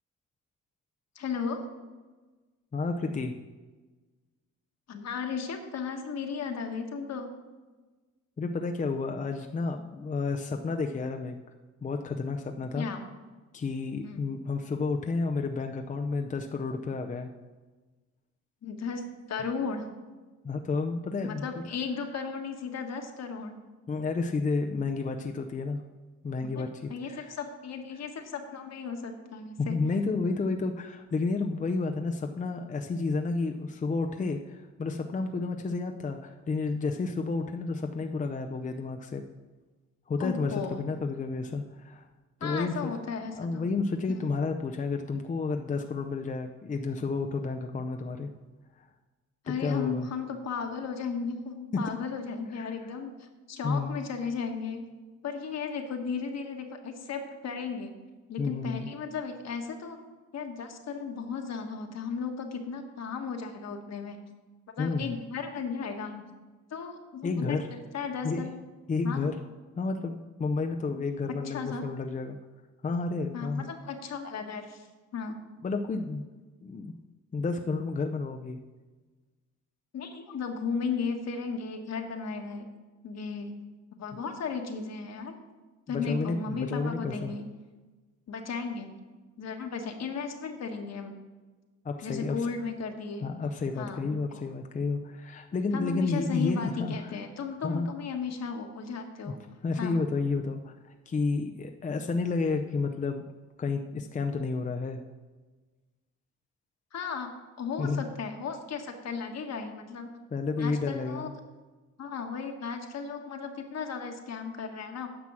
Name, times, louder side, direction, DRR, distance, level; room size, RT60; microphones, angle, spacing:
voice 1, 1.1-1.7 4.9-7.4 12.7-13.0 14.0-14.2 18.6-19.0 19.3-19.9 21.2-23.5 26.4-29.8 40.2-40.8 42.4-43.6 44.1-44.3 49.4-54.8 55.2-57.9 58.3-60.0 60.3-64.2 64.8-66.2 66.7-68.6 69.0-69.3 71.4-71.8 73.3-74.9 75.1-75.4 79.9-82.7 83.0-83.5 84.0-85.4 85.9-87.5 88.3-88.9 89.4-91.2 92.0-93.3 93.8-94.5 95.7-99.4 99.7-100.0 106.9-107.3 107.6-110.1 110.6-111.3 112.0-115.1, left 5 dB, 60° left, 4 dB, 1.4 m, -35 dB
voice 2, 2.7-3.3 8.4-11.4 11.8-12.9 13.5-17.3 20.4-21.6 23.9-25.8 26.2-27.3 29.6-39.2 40.1-42.0 42.4-42.9 43.3-48.3 48.8-48.9 49.5-50.1 51.7-51.8 52.6-52.7 53.6-54.0 58.4-58.9 64.8-65.1 67.2-67.7 68.2-68.4 68.9-69.4 69.8-72.4 72.8-73.7 75.6-76.2 76.6-76.9 77.3-78.6 85.9-87.3 91.8-92.5 93.2-97.1 97.6-97.9 99.3-99.4 99.6-100.7 101.1-103.2 103.6-105.0 107.8-108.0 110.3-111.3, left 4 dB, 25° left, 4 dB, 0.6 m, -31 dB
9.6 x 6.0 x 6.1 m, 1.3 s
cardioid pair, 90°, 30 cm